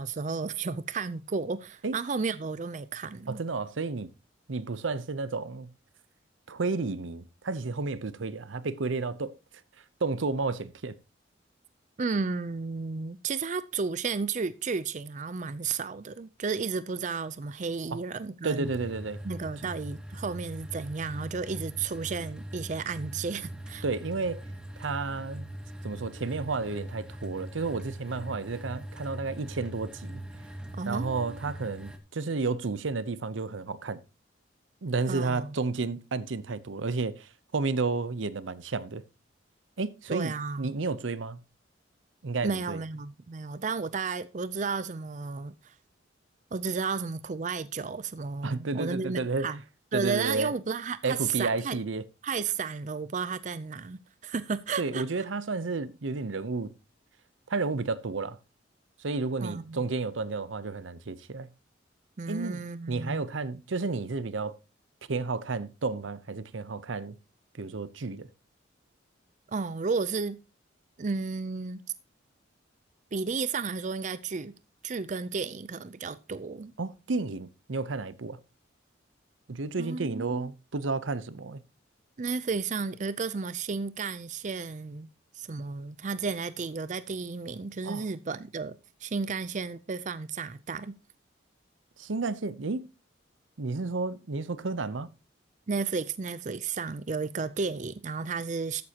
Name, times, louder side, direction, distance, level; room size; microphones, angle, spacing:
voice 1, 0.0-3.4 12.0-18.7 19.2-23.8 30.8-31.4 35.1-35.5 40.1-40.7 42.4-45.7 46.5-49.6 49.9-51.8 52.2-55.3 59.4-59.8 62.2-63.2 69.5-70.4 71.0-71.8 73.1-74.5 74.8-76.7 79.8-80.5 82.2-85.1 85.3-90.9 95.7-98.8, right 4 dB, 40° right, 0.5 m, -33 dB
voice 2, 3.3-4.1 4.5-5.7 6.5-9.3 10.0-10.9 17.9-18.0 18.4-19.2 19.6-19.7 23.8-24.4 24.8-25.5 25.8-30.2 30.9-34.0 34.8-39.0 39.8-41.4 42.2-42.8 48.4-49.5 49.9-50.5 51.0-52.0 54.8-56.7 57.5-58.4 59.0-61.5 62.3-62.6 62.9-64.6 65.1-67.2 67.6-68.3 76.8-78.4 79.5-81.6 87.8-88.1 92.0-92.9 93.6-95.1, right 3 dB, 80° right, 0.7 m, -31 dB
sound 1, 18.6-32.0, right 1 dB, 5° right, 1.2 m, -41 dB
13.5 x 9.5 x 2.9 m
head